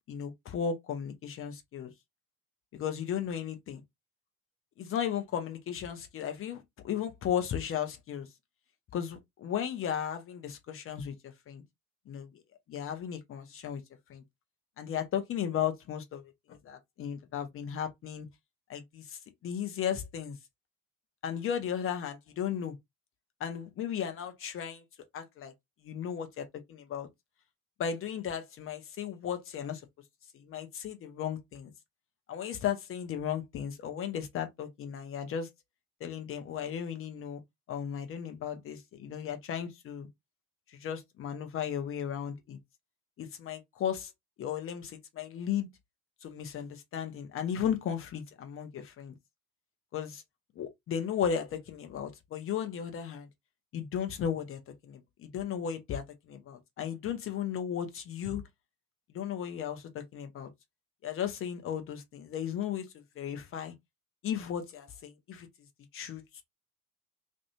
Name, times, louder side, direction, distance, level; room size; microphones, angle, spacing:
voice 1, 0.1-1.9 2.7-3.8 4.8-8.3 8.9-11.6 12.1-12.4 12.7-13.8 14.1-14.2 14.8-18.3 18.7-20.4 21.2-22.8 23.4-24.8 25.1-25.5 25.8-27.1 27.8-29.8 30.3-31.7 32.3-35.5 36.0-37.4 37.7-40.1 40.7-42.6 43.2-44.1 44.4-45.7 46.2-49.1 49.9-50.2 50.6-53.3 53.7-58.4 59.1-60.5 61.0-63.7 64.2-65.5 65.9-66.4, left 8 dB, 35° left, 0.7 m, -35 dB
2.5 x 2.1 x 2.8 m
figure-of-eight pair, 55°, 41 cm